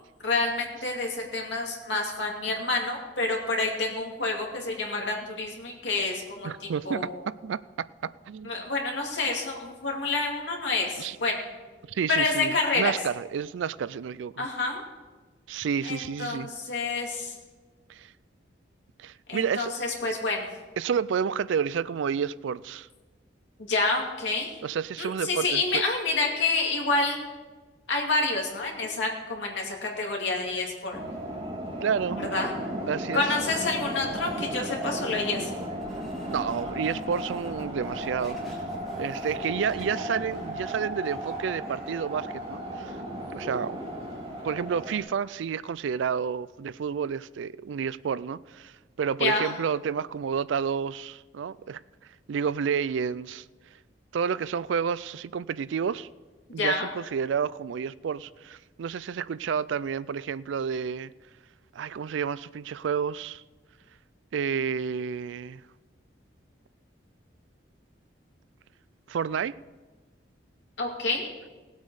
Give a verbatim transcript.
Realmente de ese tema es más fan mi hermano, pero por ahí tengo un juego que se llama Gran Turismo y que es como tipo, bueno, no sé, eso, Fórmula uno no es, bueno, Sí, pero sí, es de sí. NASCAR, carreras. es NASCAR, si no me equivoco. Ajá. Sí, sí, sí, sí, sí. Entonces, Mira, eso, entonces, pues bueno, eso lo podemos categorizar como eSports. ya, ok. O sea, sí somos Mm, sí, sí, deportes. y mi- pe- ay, mira que igual hay varios, ¿no? En esa, como en esa categoría de eSport, Claro, ¿verdad? así es. ¿Conoces algún otro que yo sepa solo ellos? No, eSports son demasiados. Este, es que ya, ya salen, ya salen del enfoque de partido básquet, ¿no? O sea, por ejemplo, FIFA sí es considerado de fútbol este, un eSport, ¿no? Pero, por Ya. ejemplo, temas como Dota dos, ¿no? League of Legends, todo lo que son juegos así competitivos, ya son Ya, considerados como eSports. No sé si has escuchado también, por ejemplo, de... Ay, ¿cómo se llaman estos pinches juegos? Eh... Fortnite. ok.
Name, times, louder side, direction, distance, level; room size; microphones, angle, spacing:
voice 1, 0.2-7.2 8.4-11.4 12.1-12.9 14.4-14.8 15.8-17.4 19.3-20.5 23.7-24.5 25.0-27.2 27.9-31.0 32.2-32.5 33.1-35.5 49.2-49.5 56.6-56.9 70.8-71.3, left 3 dB, 75° left, 2.5 m, -28 dB
voice 2, 6.4-7.1 7.4-7.9 8.3-8.5 11.0-11.2 11.9-14.5 15.5-16.5 17.9-18.1 19.0-19.7 20.8-22.9 24.6-25.8 31.8-32.3 32.9-33.2 36.3-38.4 39.0-43.0 43.3-43.8 44.4-51.8 52.3-53.4 54.1-56.1 56.5-61.1 61.7-63.4 64.3-65.6 69.1-69.6, right 7 dB, 80° right, 0.4 m, -30 dB
sound 1, 30.9-45.0, equal, 30° right, 2.1 m, -35 dB
Alphabet Soup, 33.8-41.9, right 1 dB, ahead, 2.7 m, -48 dB
18.5 x 8.2 x 4.9 m
head